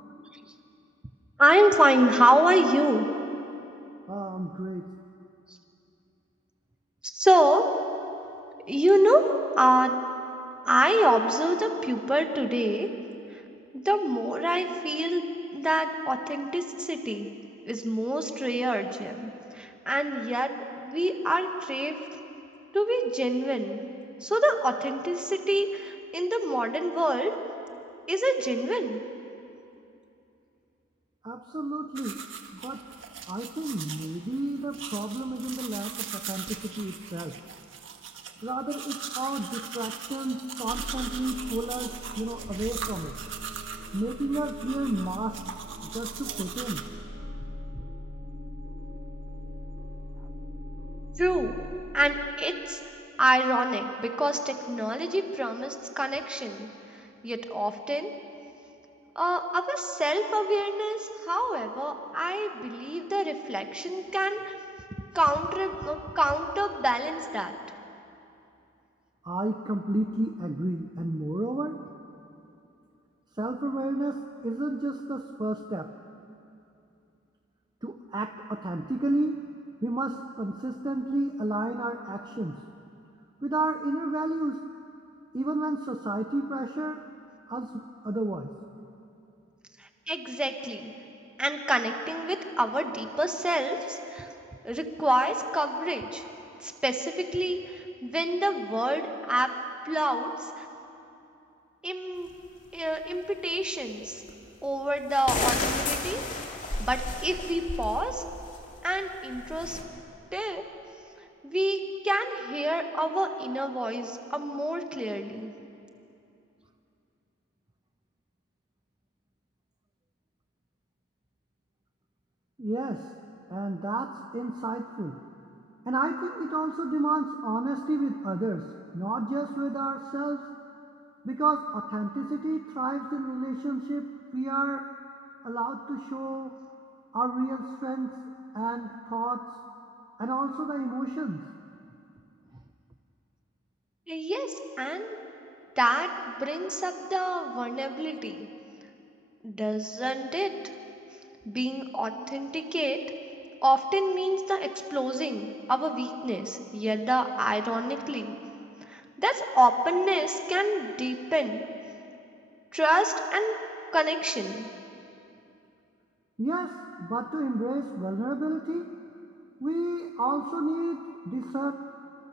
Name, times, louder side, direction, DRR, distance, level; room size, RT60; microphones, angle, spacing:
voice 1, 1.4-3.1 7.1-7.7 8.7-9.2 9.6-10.0 10.6-12.9 13.7-15.2 15.5-17.3 17.7-20.5 20.8-22.0 22.7-23.8 24.2-27.3 28.1-29.0 51.2-51.5 51.9-52.8 53.2-56.7 57.2-58.1 59.1-64.4 65.1-67.5 90.1-90.9 91.4-94.3 94.6-96.2 96.6-99.5 99.8-100.3 100.6-100.7 101.8-102.3 102.7-104.2 104.6-106.2 106.8-108.2 108.8-109.8 110.3-110.6 111.4-115.5 144.1-145.2 145.8-148.4 149.4-150.5 151.4-153.0 153.6-158.3 158.9-161.6 162.7-163.5 163.9-164.7, right 1 dB, 5° right, 4 dB, 1.5 m, -26 dB
voice 2, 4.1-4.9 31.2-32.2 32.5-32.8 33.3-37.4 38.4-43.1 43.9-45.4 45.8-46.8 69.2-71.8 73.4-75.9 77.8-79.4 79.8-82.6 83.4-84.6 85.3-87.0 87.5-88.5 122.6-123.1 123.5-125.2 125.9-128.7 128.9-130.4 131.2-134.9 135.4-136.6 137.1-138.1 138.5-139.5 140.2-141.4 166.4-168.9 169.6-171.7, right 2 dB, 20° right, 5 dB, 0.7 m, -31 dB
sound 1, 32.0-46.8, right 7 dB, 80° right, 1.6 m, -40 dB
sound 2, 40.7-51.7, left 1 dB, 65° right, 3.9 m, -41 dB
sound 3, 102.3-102.4 104.3-104.4 105.1-108.0 108.4-108.7 109.3-109.8, left 3 dB, 40° left, 2.6 m, -31 dB
27.5 x 25.5 x 7.0 m, 2.7 s
head